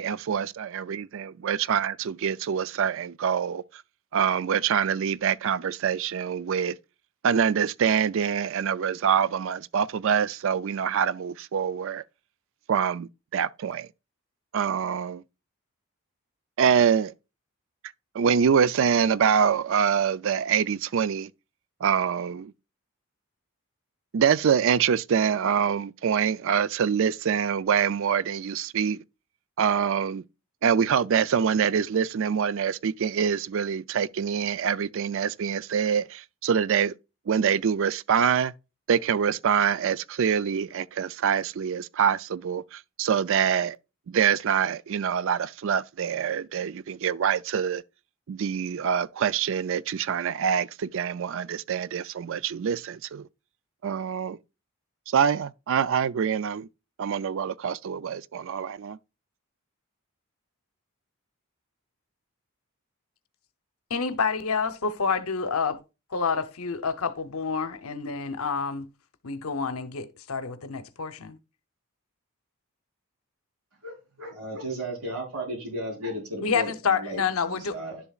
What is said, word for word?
and for a certain reason. We're trying to get to a certain goal. Um, we're trying to leave that conversation with an understanding and a resolve amongst both of us, so we know how to move forward from that point. Um, and when you were saying about uh, the eighty twenty, um, that's an interesting um, point, uh, to listen way more than you speak. Um, and we hope that someone that is listening more than they're speaking is really taking in everything that's being said, so that they, when they do respond, they can respond as clearly and concisely as possible, so that there's not, you know, a lot of fluff there, that you can get right to the uh, question that you're trying to ask to gain more understanding from what you listen to. Um, so I, I I agree, and I'm I'm on the roller coaster with what is going on right now. Anybody else before I do uh pull out a few a couple more, and then um we go on and get started with the next portion. Uh, just asking, how far did you guys get into the We haven't started. No, no, we're doing.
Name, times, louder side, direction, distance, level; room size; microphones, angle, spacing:
voice 1, 0.0-3.8 4.1-6.8 7.2-12.0 12.7-13.9 14.5-15.2 16.6-17.1 18.1-21.3 21.8-22.5 24.1-29.0 29.6-30.2 30.6-36.9 37.3-38.5 38.9-43.8 44.1-47.8 48.3-53.3 53.8-54.4 55.1-56.7 57.0-59.0, right 7 dB, 60° right, 0.4 m, -25 dB
voice 2, 63.9-65.8 66.1-68.9 69.2-71.4 76.4-77.7, left 5 dB, 70° left, 0.8 m, -28 dB
voice 3, 73.8-78.0, right 1 dB, 75° right, 4.1 m, -35 dB
11.0 x 6.9 x 2.4 m
head